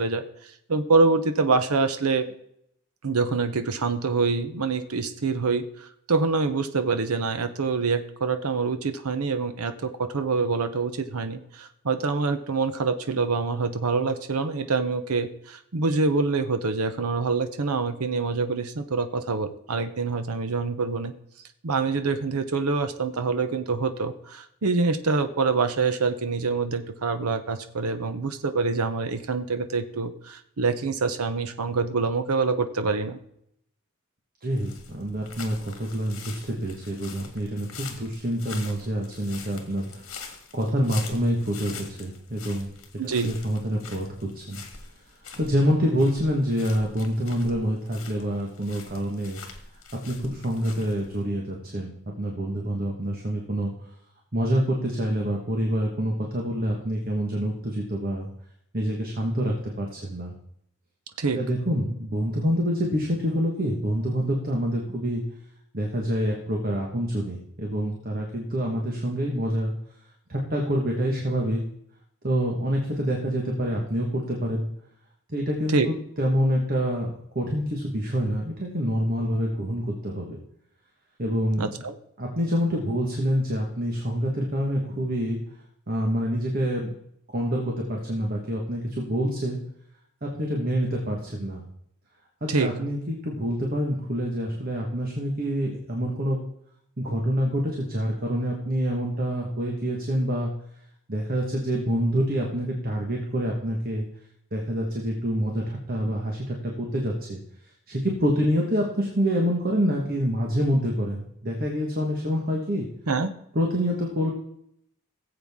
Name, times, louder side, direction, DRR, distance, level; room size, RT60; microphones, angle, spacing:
voice 1, 0.0-2.3 3.0-21.1 21.6-33.2 43.0-43.4 61.2-61.4 75.7-75.9 81.6-82.0 92.5-92.7 113.1-113.3, right 4 dB, 80° right, 9 dB, 0.8 m, -25 dB
voice 2, 34.4-42.7 43.2-44.6 45.4-49.4 50.0-51.9 52.2-53.7 54.3-58.3 58.7-60.3 61.3-65.2 65.7-69.7 70.3-71.6 72.2-74.7 75.3-80.4 81.2-81.7 82.2-85.4 85.9-86.9 87.3-89.6 90.2-91.6 92.4-96.4 97.0-100.5 101.1-104.1 104.5-107.4 107.9-112.9 113.5-114.3, equal, 40° right, 0 dB, 1.5 m, -27 dB
sound 1, 34.5-51.2, left 5 dB, 65° left, 1.9 m, -44 dB
18.0 x 7.7 x 3.6 m, 0.74 s
head